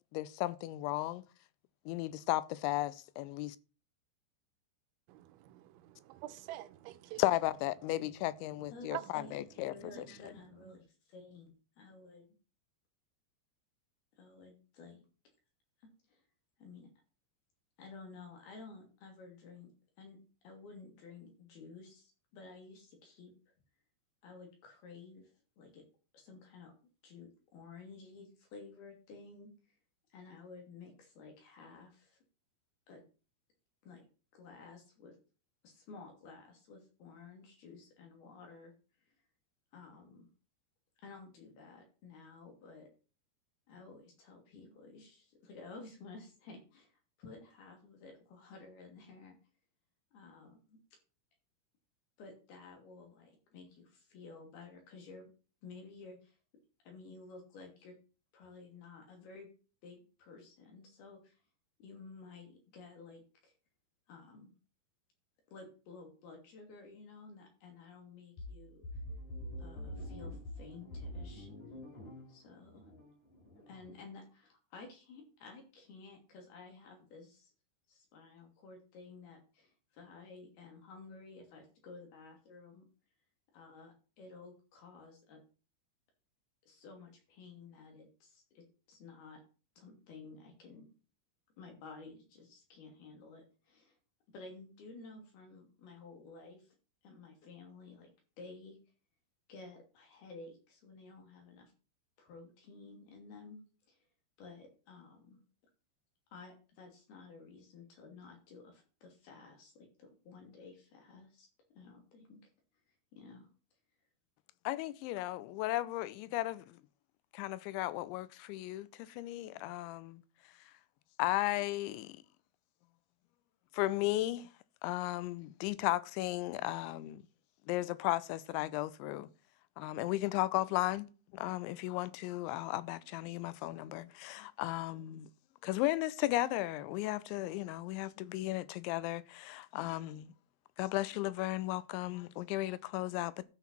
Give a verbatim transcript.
there's something wrong, you need to stop the fast and re. Well said. Thank you. Sorry about that. Maybe check in with your primary care physician. Kind of really faint. I would, I would like, I mean, I don't know. I don't ever drink, and I wouldn't drink juice, but I used to keep, I would crave like a, some kind of juice, orangey flavored thing, and I would mix like half a like glass with a small glass with orange juice and water. Um, I don't do that now, but I always tell people, you should, like I always want to say, put half of it water in there. Um, but that will like make you feel better because you're, maybe you're, I mean, you look like you're probably not a very big person. So you might get like, um, like low blood sugar, you know, and, that, and that'll make you uh, feel faintish. So, and and that, I can't, I can't, cause I have this spinal cord thing that if I am hungry, if I have to go to the bathroom, uh, it'll cause a so much pain that it's it's not something I can, my body just can't handle it. But I do know from my whole life and my family, like they get headaches when they don't have enough protein in them. But um, I that's not a reason to not do a, the fast, like the one day fast. I don't think, you know. I think, you know, whatever, you got to kind of figure out what works for you, Tiffany. Um, I, for me, um, detoxing, um, there's a process that I go through. Um, and we can talk offline um, if you want to. I'll, I'll back channel you my phone number. Um, because we're in this together. We have to, you know, we have to be in it together. Um, God bless you, Laverne. Welcome. We're getting ready to close out, but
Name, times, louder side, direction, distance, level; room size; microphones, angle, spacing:
voice 1, 0.1-1.2 1.9-3.6 7.2-10.1 114.7-116.8 117.3-120.2 121.2-122.2 123.7-124.5 124.8-127.2 127.7-129.3 129.8-135.3 135.6-140.3 140.8-143.4, left 17 dB, 85° left, 2.9 m, -35 dB
voice 2, 5.1-7.2 8.0-8.1 8.9-9.0 9.8-10.1, right 14 dB, 80° right, 3.1 m, -46 dB
voice 3, 8.7-11.5 11.8-12.3 14.2-15.1 16.1-16.2 16.6-16.9 17.8-19.7 20.0-20.2 20.4-23.3 24.2-25.8 26.1-26.7 27.0-29.5 30.1-32.2 32.9-33.0 33.8-34.0 34.3-35.1 35.6-38.7 39.7-40.3 41.0-42.9 43.7-49.4 50.1-50.8 52.2-55.3 55.6-56.3 56.8-58.0 58.3-59.5 59.8-61.4 61.8-63.5 64.1-64.5 65.5-68.9 69.6-71.5 72.3-72.9 73.7-77.5 77.9-82.9 83.5-85.4 86.7-89.4 89.8-90.9 91.6-94.0 94.3-96.7 97.0-98.1 98.4-98.8 99.5-101.7 102.2-103.6 103.9-104.0 104.4-105.4 106.3-111.5 111.8-112.4 113.1-113.5, left 4 dB, 60° left, 4.5 m, -53 dB
sound 1, 68.4-74.0, left 1 dB, 40° left, 4.9 m, -46 dB
13.0 x 5.9 x 4.3 m
omnidirectional pair, 5.4 m